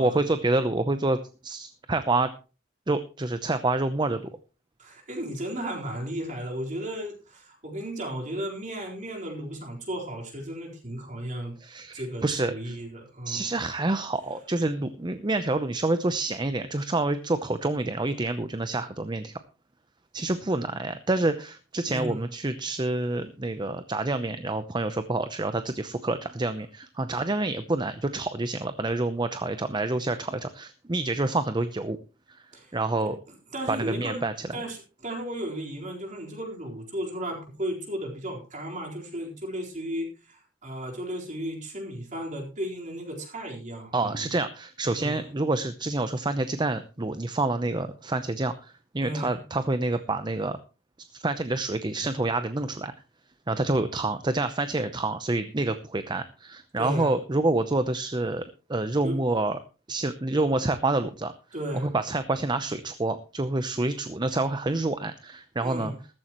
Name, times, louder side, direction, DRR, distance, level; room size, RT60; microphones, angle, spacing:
voice 1, 0.0-2.3 2.9-4.2 11.6-12.8 13.3-19.3 20.1-32.0 32.3-32.4 32.7-33.2 33.7-34.3 43.9-50.6 51.1-52.9 53.5-59.6 59.9-61.3 61.7-65.9, right 2 dB, 25° right, 10 dB, 0.7 m, -27 dB
voice 2, 4.8-11.5 11.9-13.5 21.9-22.3 32.5-32.8 33.0-33.1 33.5-34.2 34.5-44.3 45.0-45.3 49.0-49.4 56.8-57.1 59.0-59.1 61.5-61.9 65.6-66.0, right 1 dB, 40° right, 0 dB, 4.1 m, -34 dB
14.0 x 14.0 x 3.0 m, 0.33 s
head